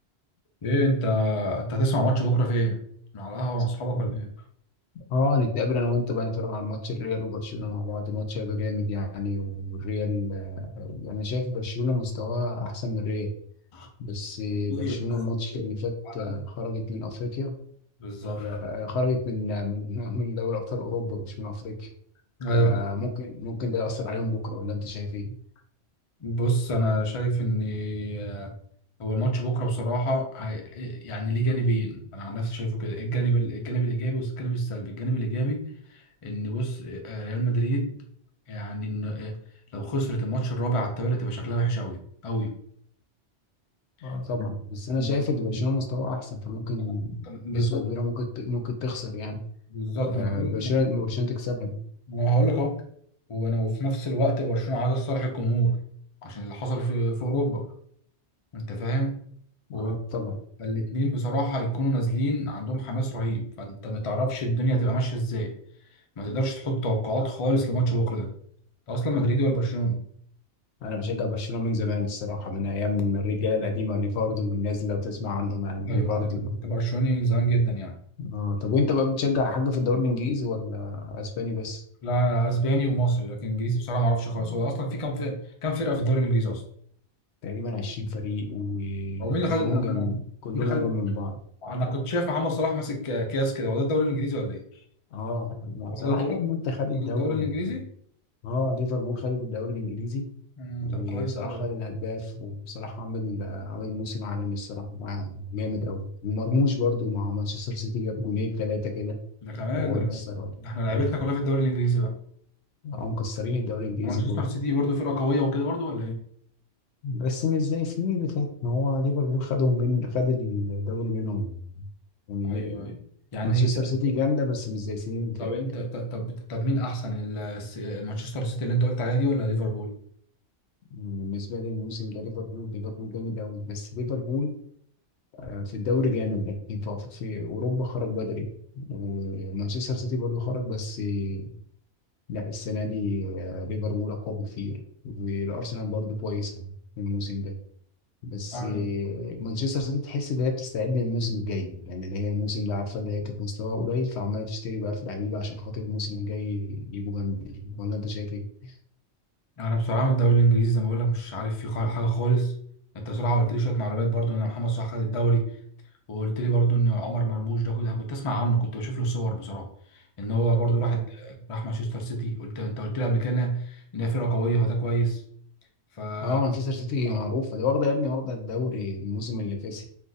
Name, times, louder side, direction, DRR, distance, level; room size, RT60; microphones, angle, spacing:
voice 1, 0.6-2.8 3.1-4.3 13.7-13.9 14.7-15.2 15.5-15.6 16.0-16.3 18.0-18.6 22.4-22.8 26.2-28.5 29.0-35.6 35.9-37.9 38.5-39.4 39.7-42.5 44.0-44.5 45.0-45.6 47.3-47.8 49.7-50.7 52.1-52.8 53.3-55.8 56.2-57.6 58.5-59.2 59.7-59.9 60.6-65.5 66.2-68.3 68.9-70.0 75.9-78.0 82.0-86.6 89.2-90.2 90.5-90.9 91.6-94.6 95.9-96.4 96.9-97.9 100.6-101.6 109.4-110.2 110.6-112.1 114.0-116.2 122.5-123.0 123.3-123.9 125.4-130.0 148.5-148.9 159.6-162.5 162.9-165.5 166.1-169.7 169.9-175.2 175.9-176.4 177.1-177.2, right 1 dB, 40° left, 2 dB, 0.5 m, -27 dB
voice 2, 3.9-4.3 4.9-13.3 14.0-17.5 18.4-21.9 22.5-25.3 44.0-49.4 50.1-51.8 59.7-60.4 69.4-69.6 70.8-76.6 78.2-81.8 84.4-84.7 87.4-91.4 95.1-97.5 98.4-100.3 100.8-109.2 109.7-110.5 110.9-111.1 112.8-114.4 117.0-121.9 122.3-123.0 123.4-125.5 130.9-134.5 135.4-138.5 138.8-141.5 142.3-147.6 148.2-158.7 170.9-171.0 176.2-179.9, left 3 dB, 75° left, 4 dB, 0.8 m, -29 dB
2.6 x 2.5 x 3.8 m, 0.64 s
omnidirectional pair, 1.2 m